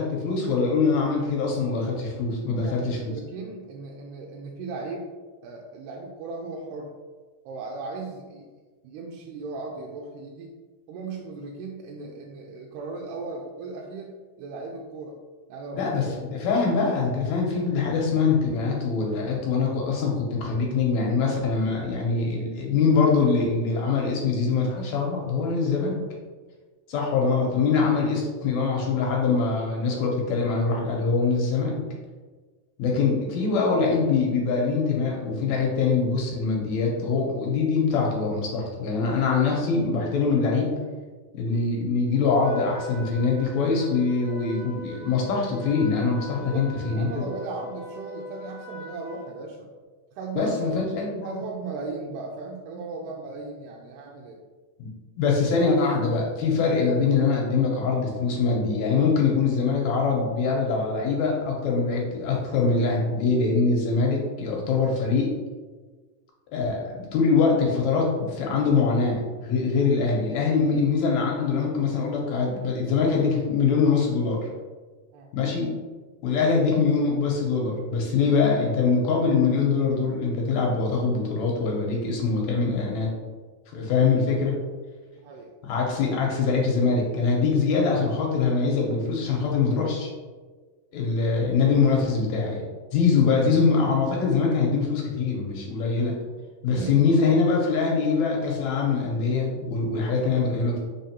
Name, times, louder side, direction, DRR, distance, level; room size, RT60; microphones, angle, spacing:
voice 1, 0.0-3.1 15.7-16.1 16.3-26.0 26.9-31.8 32.8-40.7 41.3-47.2 50.4-51.3 54.8-54.9 55.2-65.3 66.5-74.5 75.3-75.7 76.2-83.1 83.7-84.6 85.6-90.1 90.9-92.6 92.9-96.2 96.6-100.8, left 4 dB, 75° left, -1 dB, 1.8 m, -23 dB
voice 2, 2.5-5.1 5.4-7.0 7.5-8.5 8.8-10.5 10.9-14.1 14.4-15.2 15.5-16.0 46.4-49.7 50.2-50.7 51.2-54.4 75.1-75.3 85.2-85.5 96.7-97.2 97.5-97.7, right 3 dB, 85° right, -1 dB, 2.1 m, -37 dB
Trumpet, 42.4-49.3, left 1 dB, 70° right, 2.4 m, -41 dB
4.9 x 3.7 x 2.8 m, 1.4 s
omnidirectional pair, 3.7 m